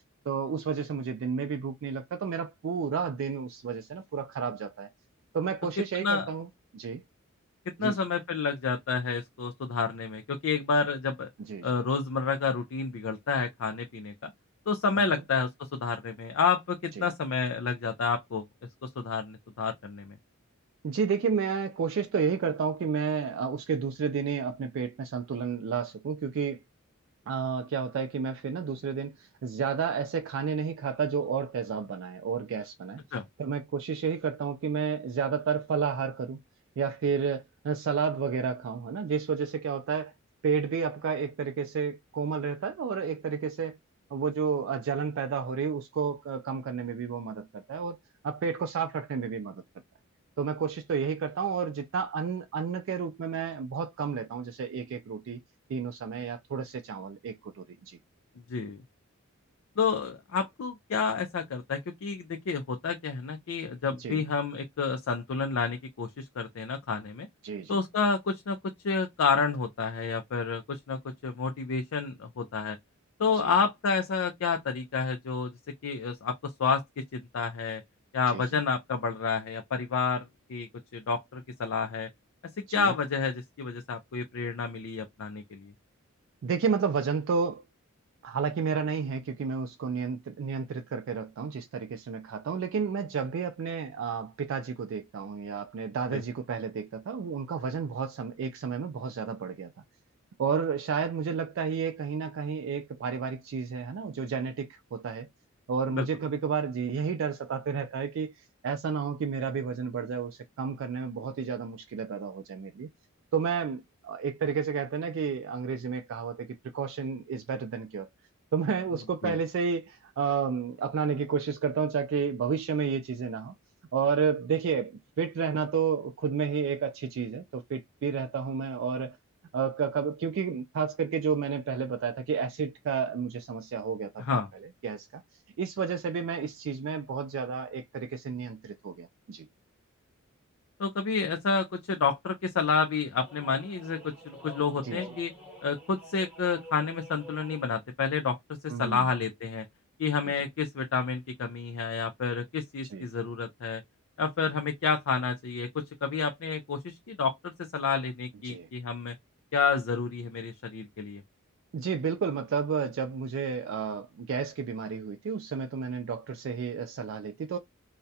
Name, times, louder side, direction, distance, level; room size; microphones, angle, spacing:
voice 1, 0.3-4.9 5.3-6.5 6.7-7.0 7.8-7.9 11.5-11.7 15.0-15.1 17.0-17.1 20.8-26.6 27.3-33.0 33.4-36.4 36.8-40.1 40.4-43.8 44.1-48.0 48.2-49.6 50.4-55.4 55.7-58.0 64.0-64.2 67.4-67.8 73.4-73.5 78.3-78.6 82.7-82.9 86.4-87.6 88.2-99.7 100.4-105.3 105.7-108.3 108.6-112.9 113.3-118.1 118.5-123.5 123.9-129.2 129.5-135.2 135.6-139.5 144.8-145.2 148.7-149.1 150.2-150.4 152.9-153.1 158.4-158.7 161.7-167.6, right 6 dB, 65° right, 0.3 m, -31 dB
voice 2, 7.8-11.3 11.6-14.3 14.7-18.4 19.0-20.2 33.1-33.2 58.5-58.8 59.8-67.3 67.7-68.6 68.8-72.8 73.2-75.5 75.8-76.8 77.1-77.8 78.1-82.1 82.7-85.7 96.1-96.2 106.0-106.1 119.2-119.4 134.2-134.5 140.8-145.3 145.6-148.4 148.6-149.6 150.0-153.8 154.2-155.7 156.0-159.1 159.5-161.2, left 5 dB, 70° left, 0.4 m, -29 dB
sound 1, 143.1-147.8, left 1 dB, 5° right, 0.8 m, -48 dB
2.3 x 2.1 x 2.6 m
head